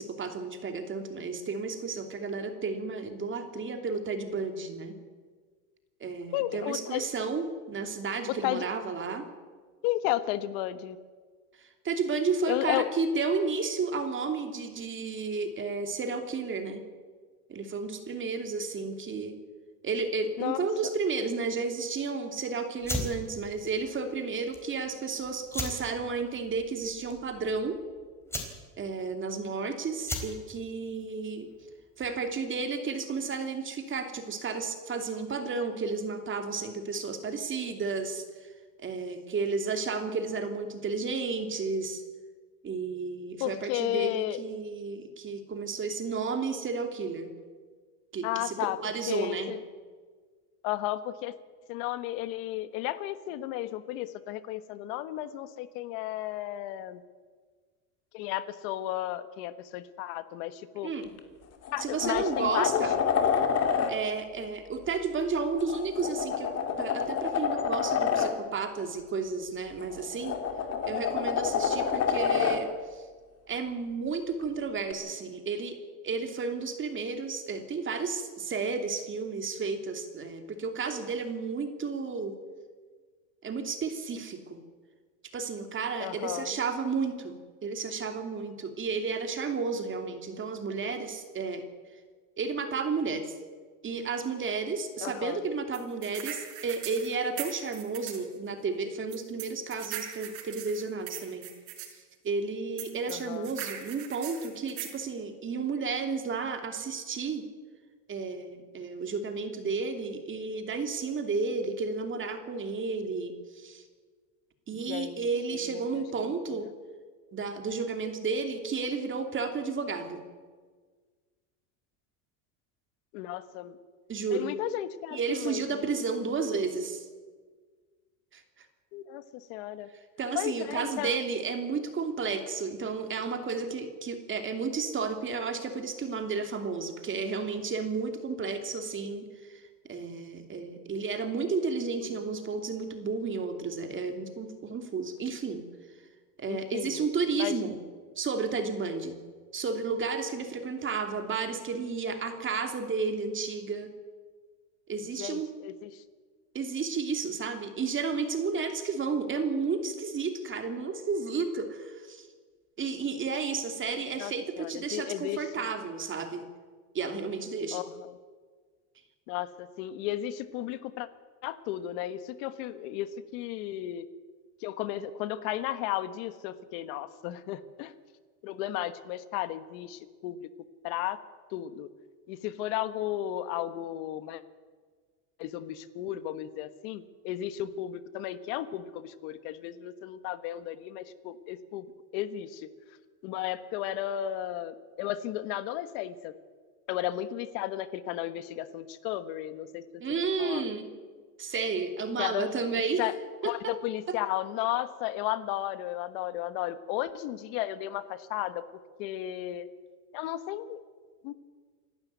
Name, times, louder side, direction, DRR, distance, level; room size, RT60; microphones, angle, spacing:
voice 1, 0.0-5.0 6.0-9.3 11.8-16.8 17.5-19.3 19.8-27.8 28.8-31.5 32.0-38.2 38.8-42.0 42.6-47.3 48.1-48.6 48.8-49.5 60.8-61.1 61.8-63.0 63.9-66.5 66.8-70.4 70.9-73.0 73.5-75.8 76.0-82.4 83.4-84.6 85.3-91.6 92.4-93.3 93.8-101.5 102.2-107.5 108.1-113.8 114.7-116.7 117.3-120.2 124.1-124.6 125.1-127.0 128.3-128.6 130.2-139.6 139.9-145.6 146.4-147.8 148.2-149.2 149.5-153.9 154.9-155.5 156.5-162.3 162.8-166.4 166.9-167.8 200.0-200.9 201.4-203.0 203.4-203.7 204.1-204.2, right 4 dB, 25° right, 6 dB, 2.9 m, -32 dB
voice 2, 6.3-7.0 8.3-8.7 9.8-11.0 12.5-12.9 20.4-20.7 43.4-44.4 48.2-48.8 49.1-49.6 50.6-51.3 51.7-57.0 58.1-60.9 61.7-62.8 63.1-63.2 86.0-86.5 95.0-95.4 103.1-103.5 114.9-116.6 123.1-123.8 124.3-125.9 126.2-126.3 128.9-129.9 130.3-131.2 142.0-142.2 146.5-147.0 147.4-147.5 155.2-156.0 164.2-165.7 167.7-168.1 169.3-171.1 171.4-174.1 174.6-177.9 178.4-180.5 180.8-181.2 181.5-181.9 182.3-184.4 185.4-191.8 192.1-192.7 193.2-196.3 196.9-199.8 200.1-200.7 202.2-202.6 203.0-203.1 203.4-208.6 209.0-209.7 210.1-210.8 211.2-211.3, left 13 dB, 65° left, 12 dB, 1.4 m, -34 dB
sound 1, 22.8-32.3, left 1 dB, 5° left, 4.4 m, -39 dB
sound 2, 61.0-61.2 61.6-63.9 65.6-68.3 69.8-72.6 74.9-75.0, left 7 dB, 35° left, 2.8 m, -28 dB
sound 3, 95.7-98.2 99.1-101.9 102.8-105.0, right 11 dB, 65° right, 5.5 m, -40 dB
27.5 x 12.0 x 9.5 m, 1.5 s
supercardioid pair, 130°, 44 cm